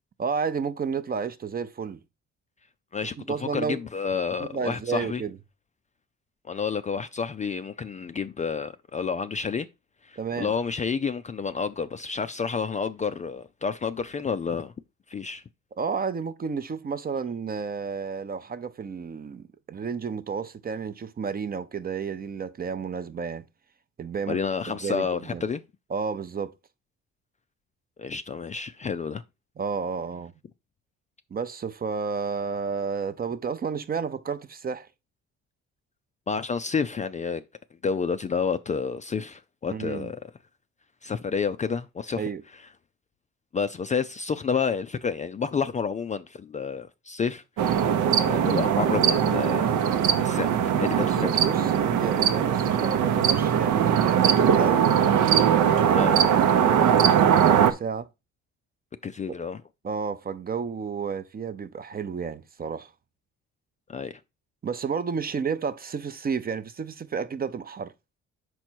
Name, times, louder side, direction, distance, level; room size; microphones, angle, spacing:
voice 1, 0.2-2.0 3.2-3.8 4.4-5.4 10.2-10.5 15.8-23.4 24.0-24.4 24.8-25.4 25.9-26.5 29.6-30.3 31.3-34.9 39.7-40.1 42.2-42.4 51.0-54.9 55.6-58.1 59.8-62.9 64.6-67.9, right 6 dB, 30° right, 0.6 m, -31 dB
voice 2, 2.9-5.2 6.4-9.7 10.0-14.7 15.1-15.4 24.3-25.6 28.0-29.2 36.3-37.4 37.8-40.2 41.0-42.3 43.5-47.7 48.2-49.8 50.2-51.4 55.9-56.2 59.0-59.6 63.9-64.2, left 5 dB, 25° left, 0.4 m, -30 dB
sound 1, 47.6-57.7, right 8 dB, 80° right, 0.8 m, -21 dB
6.0 x 4.6 x 4.5 m
cardioid pair, 100°, 30 cm